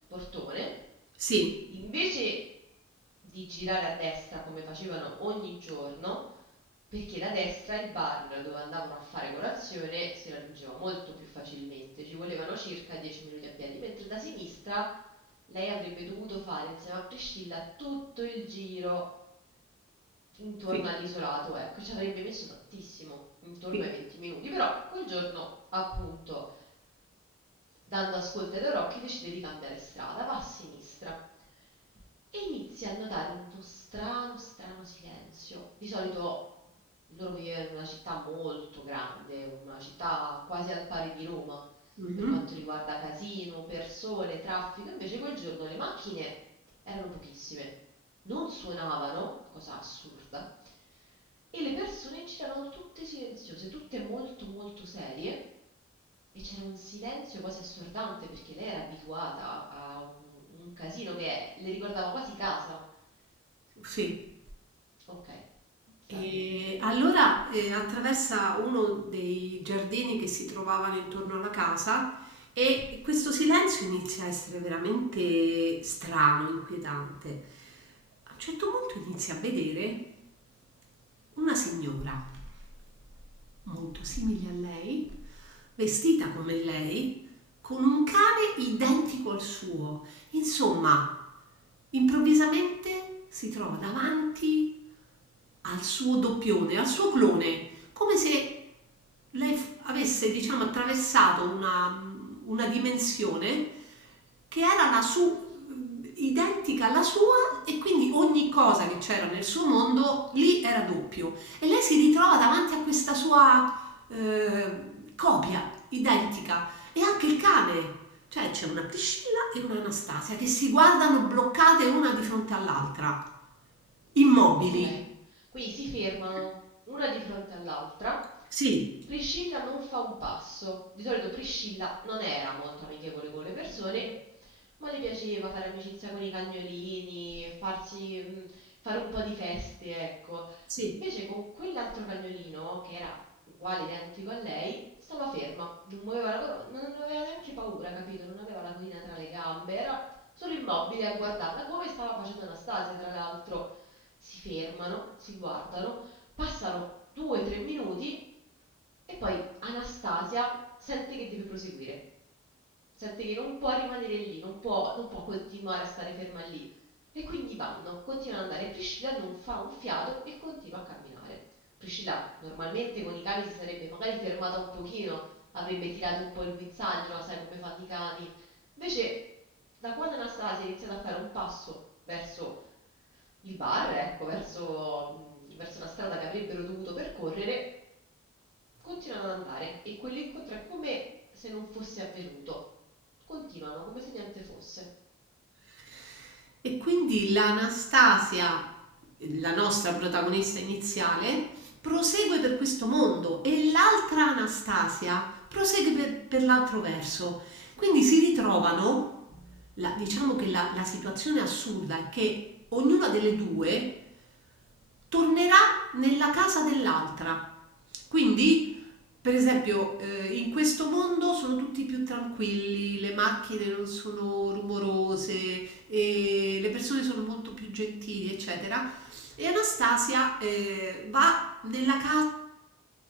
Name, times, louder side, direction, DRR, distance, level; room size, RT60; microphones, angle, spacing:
voice 1, 0.1-0.7 1.7-2.4 3.3-6.2 6.9-14.9 15.5-19.0 20.4-25.5 25.7-26.6 27.9-31.1 32.3-36.3 37.1-41.6 42.2-46.3 46.9-47.7 48.2-50.4 51.5-55.4 56.4-62.8 65.1-65.4 66.1-66.2 124.8-125.0 125.5-126.6 126.9-128.2 129.1-134.1 134.4-140.7 141.0-143.1 143.5-150.0 150.4-153.6 153.9-156.8 157.1-158.1 159.2-160.5 160.8-162.0 163.0-166.6 167.1-171.4 171.8-175.2 175.5-178.4 178.8-179.1 179.8-181.7 182.1-182.5 183.4-187.6 188.8-191.0 191.3-192.6 193.3-194.9, right 1 dB, 40° right, -9 dB, 0.8 m, -36 dB
voice 2, 1.2-1.5 20.7-20.8 42.0-42.4 63.8-64.1 66.1-72.1 72.6-77.7 78.4-80.0 81.4-82.3 83.7-85.1 85.8-87.1 87.6-91.1 91.9-93.1 93.3-94.7 95.6-97.7 98.0-98.5 99.3-103.7 104.5-113.8 114.1-118.0 118.3-123.2 124.2-125.0 128.6-128.9 140.7-141.0 195.9-196.3 196.6-198.7 199.2-209.1 209.8-212.4 212.7-213.9 215.1-217.4 218.1-218.6 219.2-232.2, right 2 dB, 70° right, 2 dB, 0.6 m, -26 dB
3.5 x 3.0 x 2.2 m, 0.82 s
head